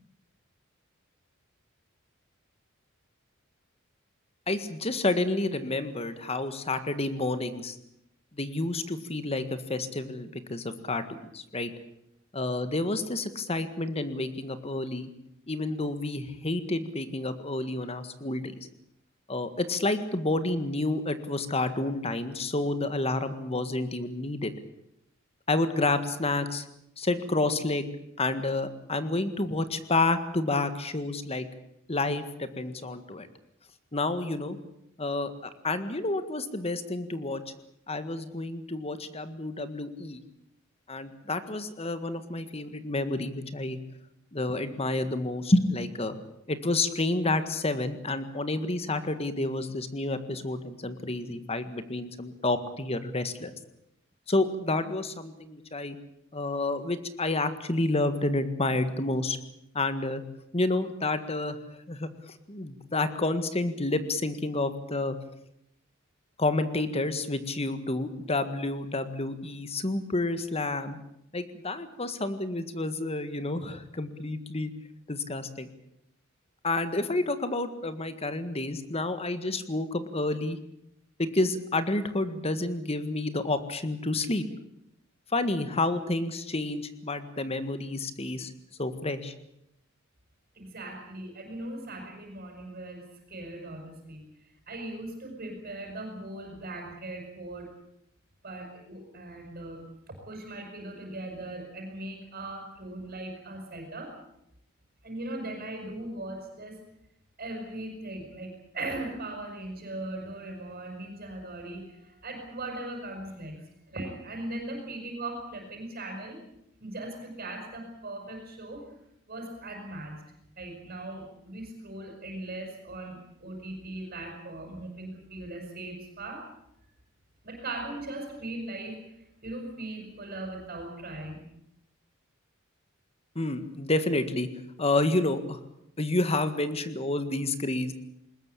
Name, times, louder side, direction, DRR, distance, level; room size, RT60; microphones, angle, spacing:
voice 1, 4.5-7.8 8.3-11.7 12.3-15.1 15.5-18.7 19.3-24.5 25.5-26.6 27.0-27.9 28.2-31.5 31.9-33.3 33.9-34.6 35.0-35.3 35.6-37.4 37.9-40.2 40.9-43.8 44.3-46.2 46.5-53.5 54.3-56.0 56.3-59.4 59.7-60.2 60.5-61.6 61.9-62.1 62.5-65.1 66.4-71.0 71.3-74.7 75.1-75.7 76.6-80.6 81.2-84.5 85.3-88.5 88.8-89.3 133.3-134.5 134.8-135.6 136.0-137.9, left 2 dB, 30° left, 11 dB, 1.7 m, -29 dB
voice 2, 90.5-94.2 94.7-97.7 98.4-104.1 105.0-106.8 107.4-113.6 113.9-116.4 116.8-118.8 119.3-120.2 120.6-126.5 127.4-131.4, right 2 dB, 45° right, 2 dB, 6.3 m, -39 dB
21.0 x 20.5 x 8.5 m, 0.79 s
head